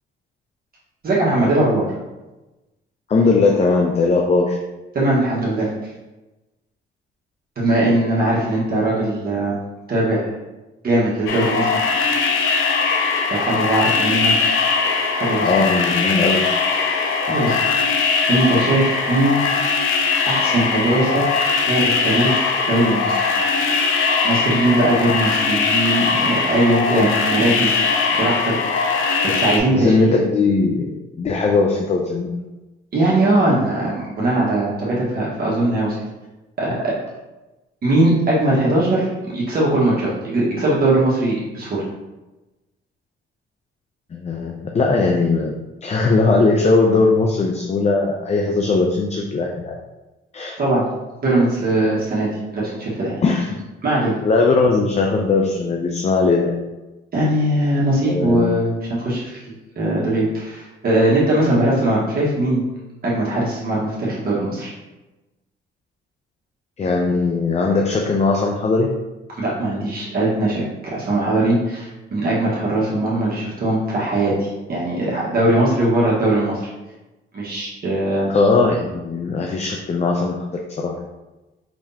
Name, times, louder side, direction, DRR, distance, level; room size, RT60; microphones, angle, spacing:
voice 1, 1.0-1.9 4.9-5.7 7.5-9.6 9.9-10.3 10.8-11.8 13.3-14.7 15.1-15.5 17.3-17.6 18.3-19.4 20.2-21.3 21.7-23.3 24.2-27.8 28.2-29.9 32.9-36.0 36.6-36.9 37.8-41.8 50.6-50.8 51.2-53.1 53.8-54.1 57.1-62.7 63.0-64.7 69.4-76.7 77.3-78.3, right 1 dB, 50° right, -7 dB, 1.5 m, -20 dB
voice 2, 3.1-4.6 15.4-16.5 29.7-32.3 44.1-45.5 45.8-49.8 50.3-50.6 53.2-53.6 54.2-56.5 58.1-58.5 66.8-68.9 78.3-81.1, left 3 dB, 35° left, 1 dB, 0.5 m, -19 dB
sound 1, 11.3-29.6, left 4 dB, 85° left, 0.6 m, -20 dB
5.1 x 3.5 x 2.8 m, 1.1 s
cardioid pair, 90°, 20 cm